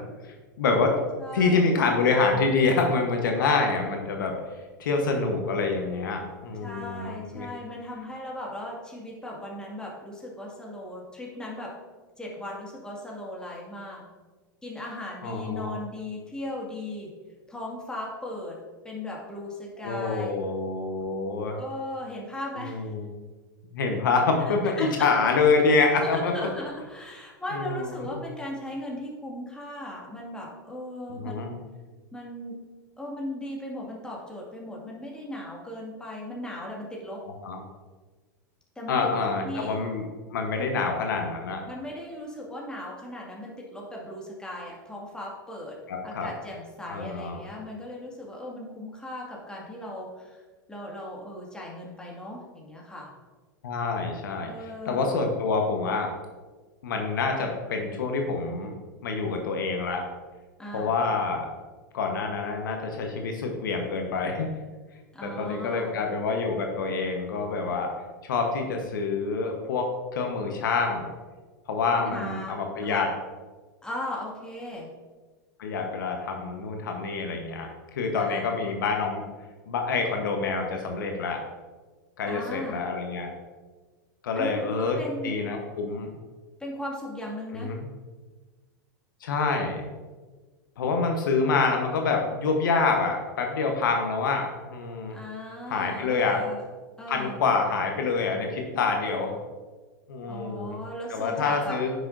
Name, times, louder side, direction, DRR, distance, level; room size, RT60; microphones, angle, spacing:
voice 1, 0.2-1.0 1.3-4.3 4.8-7.5 15.2-15.7 19.8-21.6 22.6-23.1 23.7-26.5 27.5-28.1 31.2-31.5 37.4-37.6 38.9-41.6 45.9-46.3 46.9-47.4 53.6-54.5 54.9-56.1 56.8-58.7 59.0-60.0 60.7-61.5 61.9-64.5 65.2-67.9 68.2-71.1 71.7-73.1 75.6-79.2 79.7-81.4 82.2-83.3 84.2-85.0 85.2-86.1 87.5-87.9 89.2-89.8 90.8-95.1 95.7-96.4 97.1-99.3 100.1-100.8 101.1-101.9, left 4 dB, 75° left, 3 dB, 1.1 m, -26 dB
voice 2, 1.2-1.7 6.6-11.7 12.2-14.0 14.6-17.1 17.5-18.6 18.8-20.3 21.5-22.9 24.4-25.3 25.6-31.6 32.1-32.6 33.0-37.2 38.8-39.7 40.6-40.8 41.7-45.8 46.0-50.4 50.7-53.1 54.4-55.2 60.6-60.9 65.1-66.0 71.9-73.0 73.8-74.9 78.1-78.5 82.2-82.9 84.3-85.4 86.6-87.8 95.1-96.6 97.0-97.4 100.3-101.8, left 1 dB, 5° left, -3 dB, 2.0 m, -37 dB
9.7 x 6.2 x 2.6 m, 1.3 s
hypercardioid pair, 95°, 11 cm